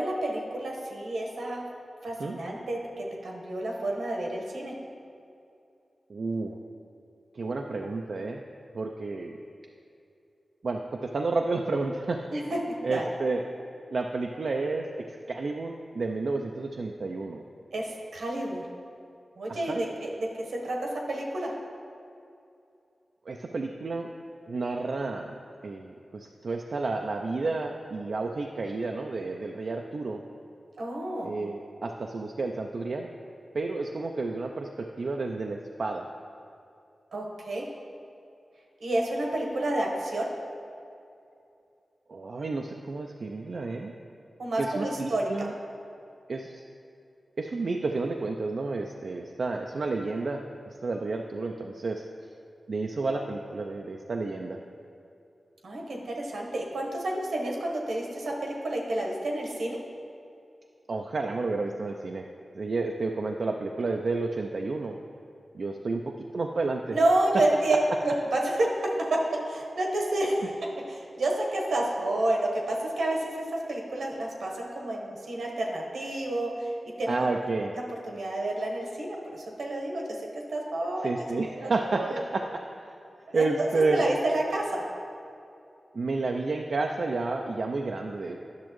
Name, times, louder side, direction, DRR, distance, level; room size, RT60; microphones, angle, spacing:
voice 1, 0.0-1.6 2.0-4.7 12.3-12.6 12.9-13.0 17.7-18.7 19.4-20.3 20.6-21.5 30.8-31.4 37.1-37.7 38.8-40.3 44.4-45.5 52.7-52.9 55.6-59.8 66.9-67.8 68.0-69.2 69.5-70.4 70.9-76.7 77.0-77.3 78.0-80.0 80.3-81.1 81.6-82.2 83.3-83.5 83.9-84.9, right 1 dB, 85° right, -1 dB, 1.1 m, -29 dB
voice 2, 6.1-6.5 7.3-8.4 8.7-9.4 10.6-12.3 12.8-13.4 13.9-17.4 19.5-19.8 23.3-24.1 24.5-25.3 25.6-30.2 31.2-33.1 33.5-36.1 42.1-43.9 44.6-45.5 46.3-46.6 47.4-50.4 50.8-52.1 52.7-54.6 60.9-62.2 62.5-65.0 65.5-67.0 67.3-67.4 67.7-67.8 77.1-77.7 81.0-82.9 83.3-84.0 85.9-88.4, right 3 dB, 70° right, 2 dB, 0.4 m, -31 dB
10.5 x 6.1 x 3.1 m, 2.6 s
cardioid pair, 40°, 0 cm